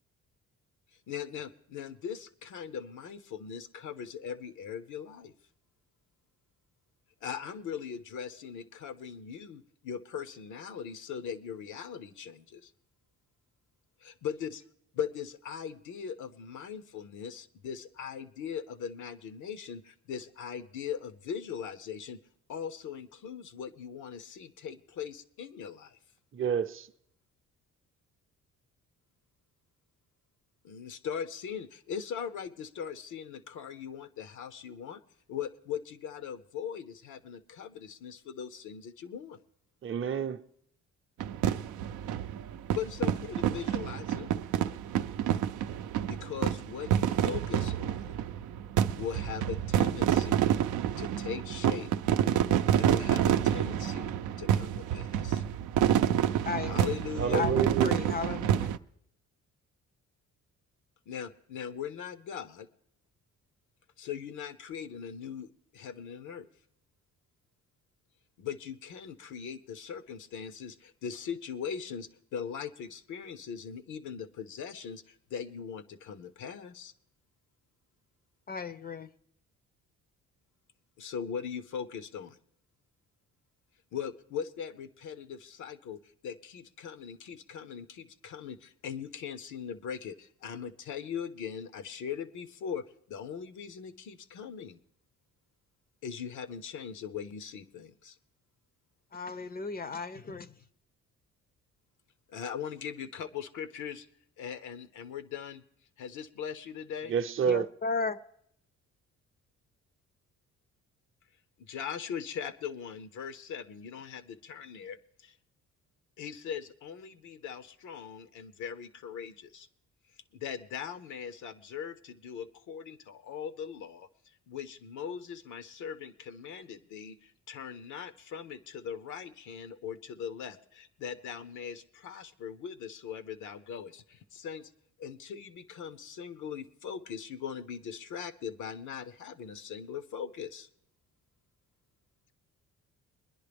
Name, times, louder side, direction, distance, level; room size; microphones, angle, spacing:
voice 1, 1.1-5.3 7.2-12.7 14.0-14.6 14.9-22.2 22.5-26.0 30.6-35.0 35.3-39.4 42.7-44.3 46.0-48.2 48.9-50.5 51.0-51.9 52.8-54.1 54.4-55.4 56.6-57.5 61.1-62.7 64.0-65.5 65.7-66.5 68.4-76.9 81.0-82.4 83.9-94.8 96.0-98.2 102.3-104.1 104.4-105.6 106.0-107.1 111.6-115.4 116.2-119.7 120.3-124.1 124.5-134.7 135.0-140.7, left 7 dB, 80° left, 0.7 m, -40 dB
voice 2, 26.3-26.9 39.8-40.4 57.2-58.0 107.1-107.7, right 7 dB, 45° right, 0.6 m, -29 dB
sound 1, 41.2-58.8, right 10 dB, 80° right, 0.5 m, -28 dB
voice 3, 57.3-58.7 78.5-79.1 99.1-100.5 107.4-108.2, left 4 dB, 30° left, 0.5 m, -34 dB
22.0 x 10.5 x 3.4 m
cardioid pair, 90°, 30 cm